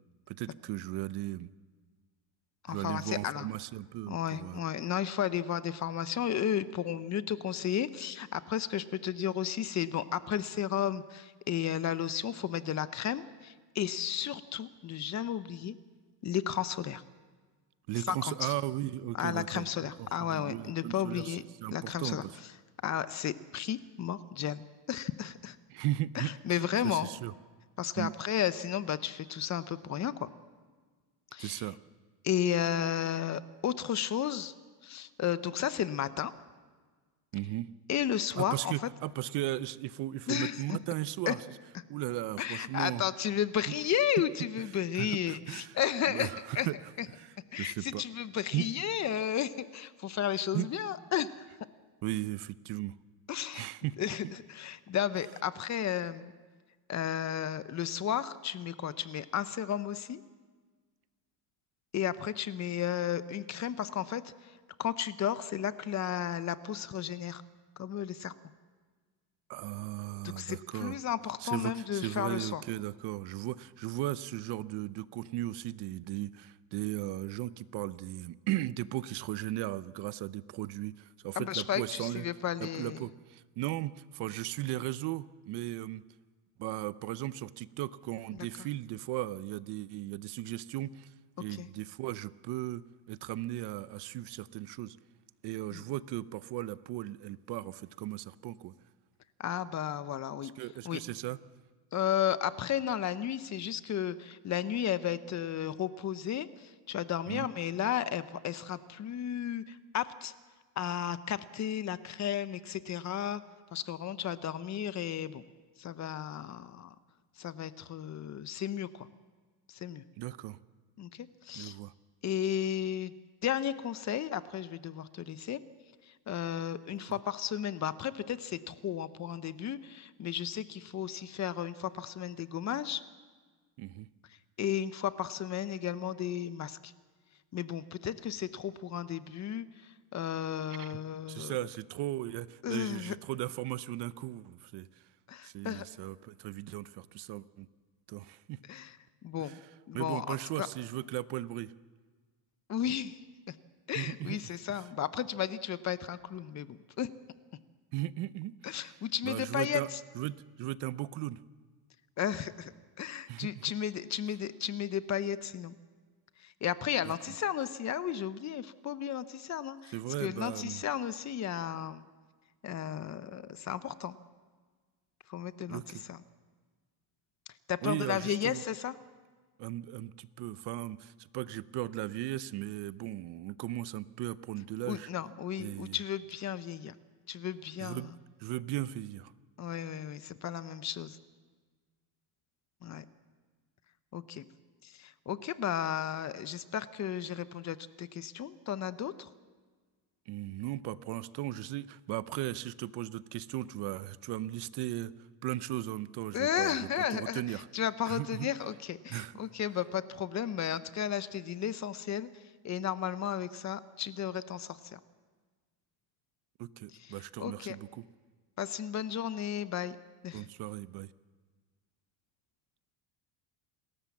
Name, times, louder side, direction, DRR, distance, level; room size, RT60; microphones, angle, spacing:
voice 1, 0.3-1.5 2.7-4.6 17.9-22.3 25.7-27.3 28.0-28.1 31.4-31.8 37.3-37.7 38.3-41.6 41.9-43.0 43.7-43.8 44.9-45.8 46.1-46.7 47.1-48.0 48.5-48.7 50.5-50.7 52.0-53.0 53.5-53.9 69.5-71.0 71.4-82.2 82.6-86.0 86.6-91.1 91.4-95.0 95.4-98.7 100.4-101.4 107.3-107.5 120.2-120.6 121.6-121.9 133.8-134.1 140.8-141.0 141.3-145.0 145.4-147.7 148.1-148.6 149.4-149.6 149.9-151.7 153.9-154.9 157.9-159.0 159.2-159.9 160.1-161.4 163.3-163.6 167.0-167.1 169.9-170.8 175.7-176.0 177.8-178.6 179.6-185.1 185.6-186.0 187.8-188.1 188.4-189.3 200.3-205.1 205.4-207.7 208.1-208.5 209.1-209.4 216.6-218.1 220.3-221.1, right 16 dB, 55° right, 17 dB, 0.7 m, -37 dB
voice 2, 2.7-3.5 4.1-15.8 16.2-17.0 18.1-18.5 19.2-21.4 21.7-22.2 22.8-25.6 26.1-27.1 27.8-30.3 31.3-31.6 32.2-34.5 34.8-36.3 37.9-38.7 40.3-40.8 41.3-41.4 42.4-46.3 46.5-46.7 47.5-51.4 53.3-53.7 54.0-56.3 56.9-60.2 61.9-64.2 64.8-67.4 67.8-68.3 70.4-72.6 81.4-83.1 88.3-88.5 91.6-91.7 95.7-95.8 99.4-100.5 100.8-101.0 101.9-110.3 110.8-113.4 113.7-115.4 115.8-116.9 117.4-119.1 119.7-120.0 121.0-121.8 122.2-123.1 123.4-125.6 126.3-133.0 134.6-136.9 137.5-139.7 140.1-141.6 142.6-143.2 145.3-145.8 148.7-149.0 149.2-149.5 149.9-150.7 152.7-153.2 153.5-153.6 153.9-157.1 158.6-160.0 162.2-162.7 163.0-165.7 166.4-169.9 170.2-172.1 172.6-174.2 175.3-176.2 177.7-178.9 184.9-186.9 187.3-188.0 189.6-191.2 192.8-193.0 194.1-194.4 194.8-199.3 206.3-207.4 207.7-212.3 212.6-215.0 217.0-217.8 218.6-220.0 220.2-220.5, left 10 dB, 35° left, 15 dB, 0.8 m, -33 dB
28.0 x 13.5 x 7.3 m, 1.4 s
supercardioid pair, 115°, 50 cm